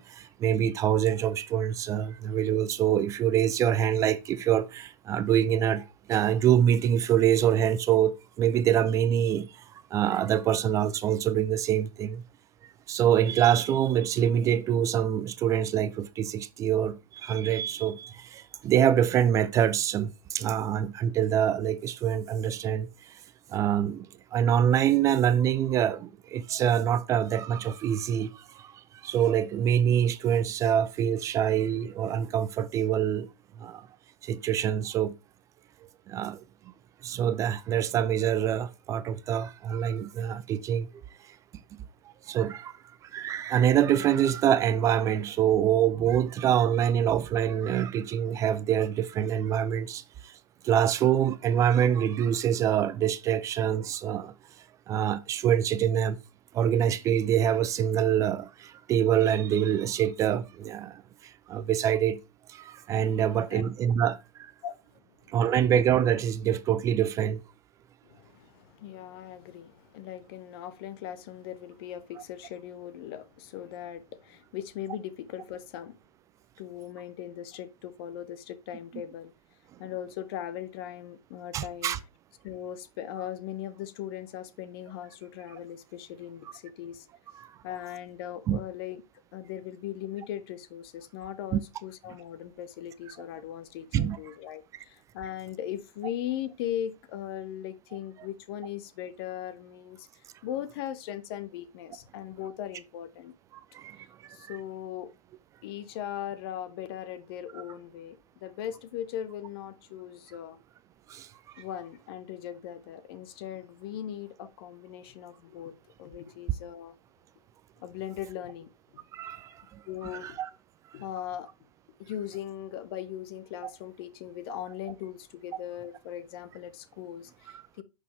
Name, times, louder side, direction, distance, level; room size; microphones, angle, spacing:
voice 1, 0.0-9.6 9.9-12.2 12.9-23.2 23.5-24.1 24.3-33.3 33.6-33.9 34.2-35.1 36.1-36.4 37.0-40.9 42.3-42.8 43.1-50.3 50.6-54.3 54.9-56.2 56.5-62.2 62.5-64.5 65.3-67.4 81.5-82.0 87.4-87.5 88.5-88.6 91.5-91.6 93.9-94.2 103.7-104.0 104.4-104.6 111.1-111.3 119.1-119.5 120.2-120.5, right 9 dB, 15° right, 0.4 m, -25 dB
voice 2, 68.0-76.0 76.6-79.3 79.8-82.0 82.4-87.1 87.6-89.0 89.3-100.1 100.4-103.3 104.3-105.1 105.6-110.6 111.6-117.0 117.8-119.0 119.9-120.4 120.9-121.5 122.0-127.8, left 11 dB, 40° left, 1.2 m, -39 dB
11.0 x 6.5 x 3.2 m
figure-of-eight pair, 115°, 20 cm